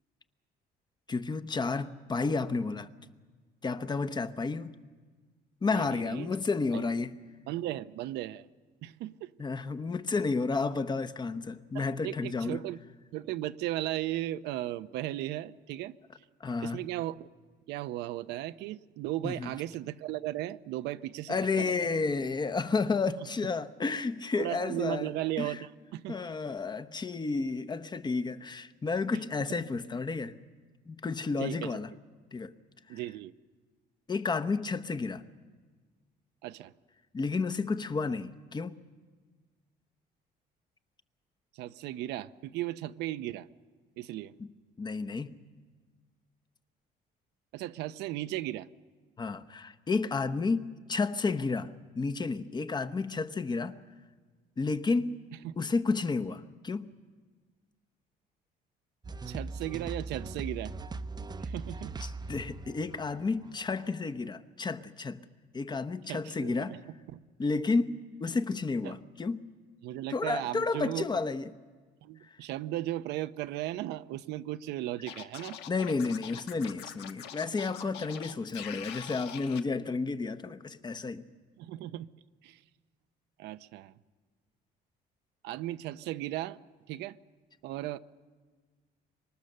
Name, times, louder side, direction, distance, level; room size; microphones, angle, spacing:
voice 1, 1.1-2.9 3.6-4.7 5.6-7.1 9.4-12.6 16.4-16.8 19.2-19.5 21.3-25.1 25.4-25.6 26.1-30.3 30.9-31.9 32.3-32.5 32.9-33.0 34.1-35.2 37.1-38.7 44.4-44.5 44.8-45.3 49.2-53.7 54.6-55.2 55.6-56.9 62.0-65.2 65.5-66.8 67.4-69.4 70.1-71.5 75.7-81.3, left 4 dB, 25° left, 1.0 m, -31 dB
voice 2, 5.7-6.3 6.7-6.9 7.5-8.5 8.8-9.3 11.7-12.8 13.1-15.9 16.6-17.3 17.7-22.0 24.4-26.2 29.5-29.6 31.4-31.8 32.9-33.3 36.4-36.7 41.5-43.5 44.0-44.3 47.5-48.7 55.4-55.5 59.3-60.7 61.4-62.0 65.7-65.8 66.1-67.2 68.8-69.0 69.8-71.2 72.0-75.6 81.6-82.1 82.4-82.6 83.4-83.9 85.4-86.6 86.9-87.2 87.6-88.0, right 15 dB, 90° right, 0.8 m, -36 dB
sound 1, 59.0-64.0, right 3 dB, 25° right, 0.8 m, -40 dB
Scratching (performance technique), 75.1-79.6, left 10 dB, 85° left, 1.3 m, -44 dB
25.5 x 23.5 x 6.8 m
cardioid pair, 110°, 17 cm